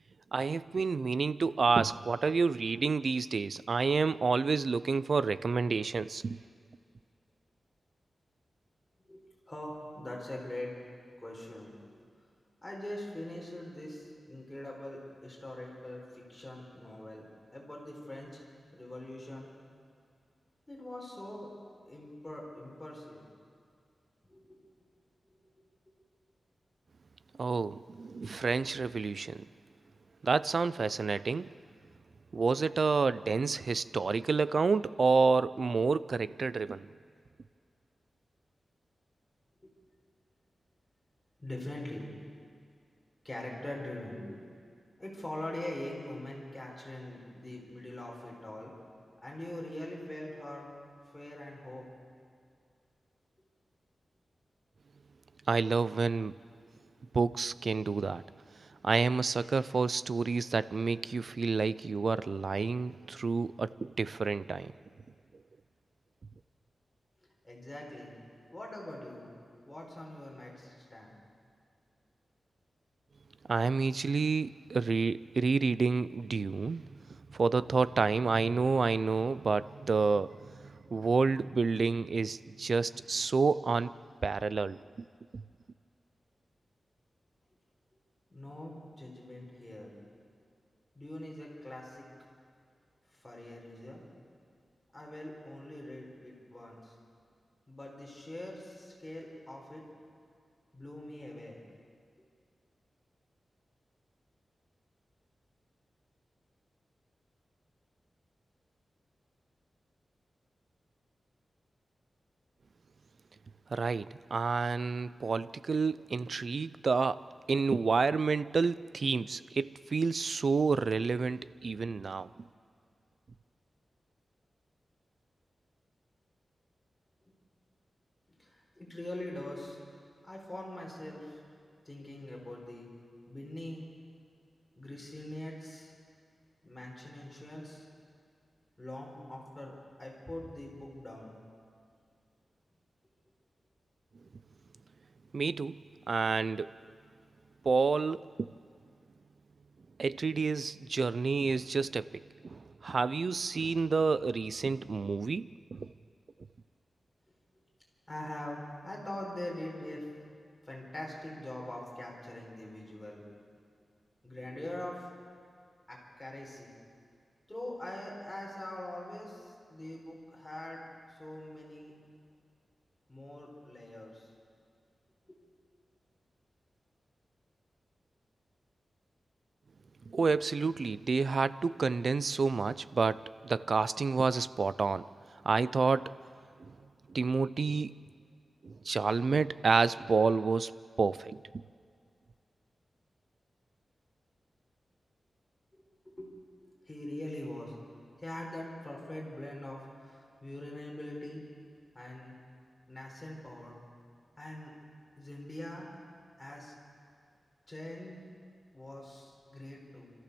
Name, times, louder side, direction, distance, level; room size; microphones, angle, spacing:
voice 1, 0.3-6.4 27.4-29.5 30.2-31.5 32.3-36.9 55.5-56.4 57.1-58.2 58.8-64.7 73.5-77.0 77.3-83.9 84.2-84.8 85.3-85.4 113.7-122.3 145.3-146.7 147.6-148.5 150.0-155.9 180.1-185.1 185.4-186.1 186.6-186.7 187.1-188.0 188.6-190.7 191.0-191.4, right 4 dB, 55° right, 0.4 m, -29 dB
voice 2, 9.5-10.7 11.2-12.0 12.6-18.4 18.7-19.5 20.7-21.5 21.9-23.3 24.3-24.6 39.6-39.7 41.4-42.1 43.2-44.4 45.0-48.7 49.2-50.7 51.1-51.9 67.4-68.1 68.5-69.3 69.7-71.2 88.3-89.9 90.9-92.0 93.2-94.0 94.9-96.9 97.7-99.8 100.7-101.6 128.4-129.8 130.2-131.4 131.8-132.9 133.3-133.8 134.7-135.9 136.6-137.9 138.8-139.7 140.0-141.3 158.1-160.1 160.6-163.3 164.2-165.0 165.9-166.7 167.5-170.8 171.1-171.9 173.1-174.3 175.3-175.4 195.7-196.3 196.9-197.7 198.2-201.4 201.9-202.4 202.9-203.8 204.4-204.7 205.2-205.9 206.4-206.7 207.7-208.2 208.7-210.1, left 1 dB, 15° left, 4.5 m, -43 dB
26.5 x 14.5 x 6.9 m
wide cardioid pair, 140°, 0 cm